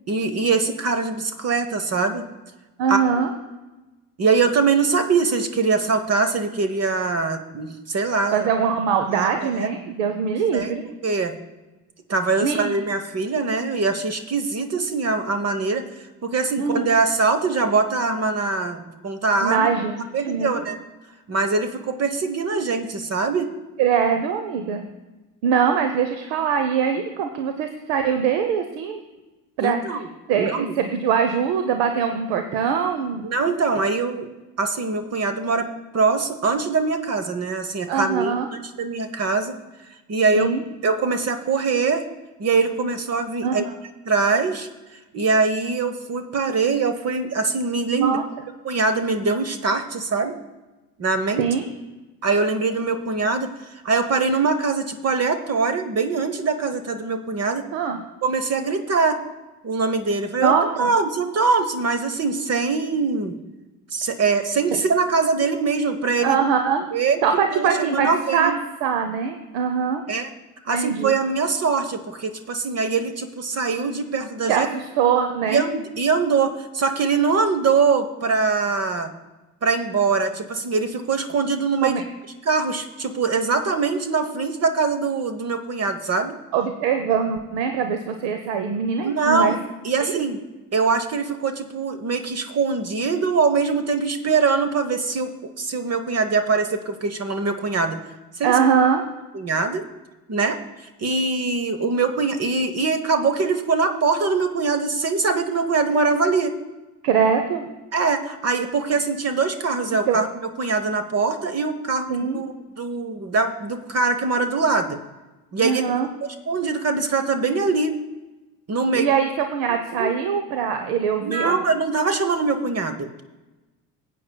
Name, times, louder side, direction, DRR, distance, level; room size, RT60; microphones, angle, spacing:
voice 1, 0.1-2.2 2.9-3.0 4.2-8.5 9.2-9.7 10.5-11.3 12.1-15.8 16.2-19.7 20.1-20.8 21.3-23.5 29.6-30.1 30.3-30.8 33.2-34.3 34.6-35.7 35.9-39.5 40.1-40.5 40.8-42.0 42.4-43.7 44.1-44.7 45.1-48.2 48.6-50.4 51.0-51.5 52.2-57.6 58.2-59.2 59.6-60.5 60.8-63.3 63.9-66.4 66.9-67.2 67.5-68.6 70.1-70.3 70.6-74.7 75.5-79.1 79.6-82.0 82.4-86.4 89.0-89.6 89.8-90.4 90.7-98.0 98.4-98.5 99.3-99.9 100.3-106.5 107.9-110.3 110.6-112.1 112.3-115.0 115.5-115.8 116.5-118.0 118.7-119.1 119.6-120.1 121.2-123.2, right 4 dB, 35° right, 9 dB, 1.0 m, -23 dB
voice 2, 2.8-3.3 8.3-10.8 12.4-12.7 16.6-16.8 19.4-20.6 23.8-24.9 25.4-29.0 29.6-29.8 30.3-33.2 33.7-33.8 37.9-38.5 40.4-40.6 43.4-43.7 48.0-48.2 51.4-51.7 57.7-58.0 60.4-60.9 64.7-64.8 66.2-66.9 67.2-68.5 68.8-70.0 70.7-71.1 74.5-75.6 81.8-82.0 86.5-89.5 90.0-90.2 98.4-99.0 107.0-107.7 110.1-110.2 112.1-112.4 115.6-116.1 118.9-121.6, right 7 dB, 70° right, 6 dB, 0.9 m, -22 dB
16.0 x 8.5 x 2.3 m, 1.1 s
hypercardioid pair, 65°, 43 cm